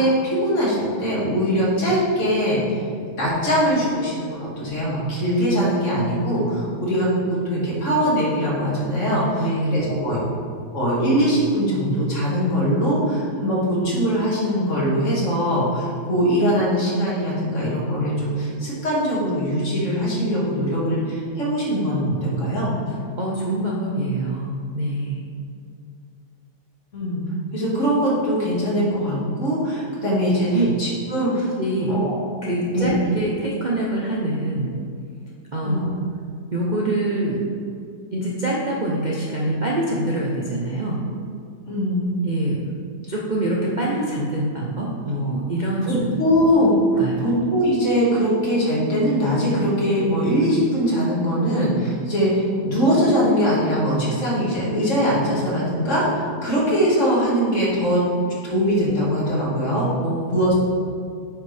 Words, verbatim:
피곤하실 때 오히려 짧게 낮잠을 주무시는 건 어떠세요? 막 길게 자는 게 아니고 우리가 보통 이렇게 파워냅이라고 하잖아요. 그래서 네. 뭐 어 일이십 분 정도 자는 걸로 한번 보충을 하시는 걸로 해서 고 일어나는 시간이라든가 이런 거를 좀 습관적으로 유지를 하시려고 노력을 해 보시는 건 어떨까요? 어 좋은 방법이에요. 네. 음. 그래서 그런 것도 괜찮을 것 같고 그다음에 이제 네. 지금 어 혹시 그 네. 짧게 테이크 냅을 하는 음. 어 요거를 인제 짧다 보니까 시간이 빨리 잠들어야 되잖아요. 음. 예. 쪼끔 요렇게 빨리 잠드는 방법 뭐 이런 보통 건가요? 보통 이제 그렇게 잘 때는 낮에 그렇게 뭐 일이십 분 자는 거는 이제 누워서 자는 게 아니라 뭐 책상에 이제 의자에 앉아서라든가 그렇게 해서 하는 게 더 좀 도움이 된다고 하더라고요. 어. 누워서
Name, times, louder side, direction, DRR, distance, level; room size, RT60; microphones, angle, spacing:
voice 1, 0.0-2.8 3.2-9.4 9.7-10.2 10.7-22.8 26.9-27.2 27.5-31.5 31.9-32.2 32.7-32.9 35.6-35.9 41.7-42.1 45.8-58.0 58.4-59.9 60.3-60.6, equal, 45° left, -7 dB, 2.3 m, -21 dB
voice 2, 9.4-10.2 23.2-25.2 30.5-30.7 31.6-32.0 32.4-34.8 35.5-35.9 36.5-37.4 38.1-41.0 42.2-42.6 43.1-46.1 47.0-47.3 59.8-60.6, right 1 dB, 40° right, -4 dB, 0.7 m, -25 dB
8.9 x 6.1 x 3.4 m, 2.4 s
omnidirectional pair, 1.8 m